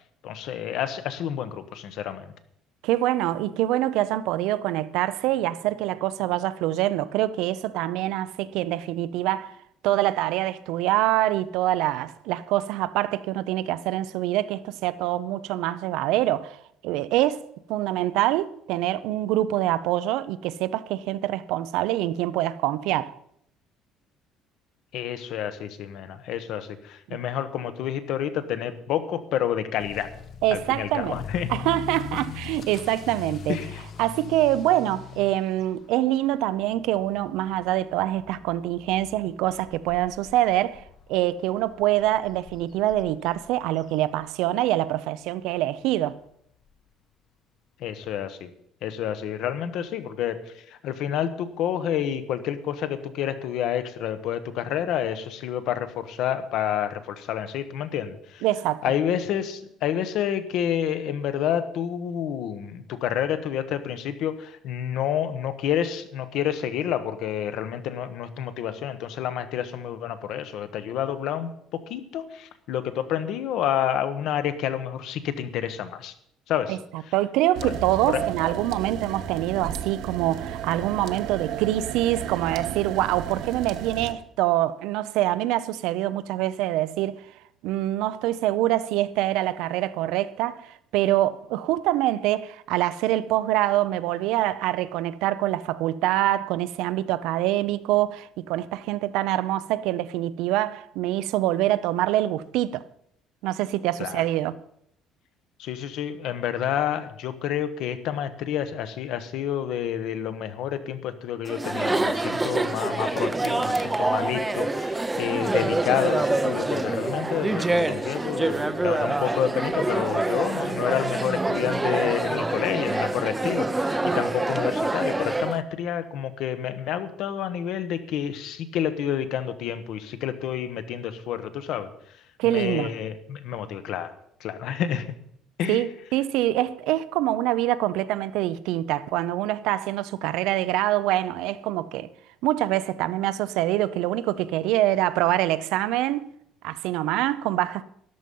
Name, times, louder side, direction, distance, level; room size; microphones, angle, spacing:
voice 1, 0.2-2.3 24.9-30.1 30.5-31.5 33.5-33.8 47.8-48.5 48.8-50.4 50.7-58.4 58.8-76.1 76.5-76.8 77.7-77.8 78.1-78.3 104.0-104.2 105.6-131.9 132.4-134.1 134.4-135.1 135.6-135.8, left 10 dB, 60° left, 1.1 m, -29 dB
voice 2, 2.8-9.5 9.8-16.6 16.8-23.2 30.4-31.2 31.5-33.6 34.0-40.8 41.1-46.2 58.4-58.8 76.7-87.2 87.6-102.9 103.4-104.5 132.4-132.9 135.7-142.1 142.4-146.3 146.6-147.8, right 14 dB, 80° right, 0.7 m, -25 dB
Motor vehicle (road) / Accelerating revving vroom, 29.8-44.7 44.9-45.3 45.8-45.9 46.3-46.4 46.6-46.7 48.0-48.1, left 8 dB, 35° left, 0.7 m, -42 dB
sound 1, 77.5-84.1, right 9 dB, 60° right, 1.0 m, -33 dB
Chatter, 111.5-125.6, right 2 dB, 10° right, 0.6 m, -26 dB
13.0 x 11.5 x 5.4 m
cardioid pair, 175°, 0 cm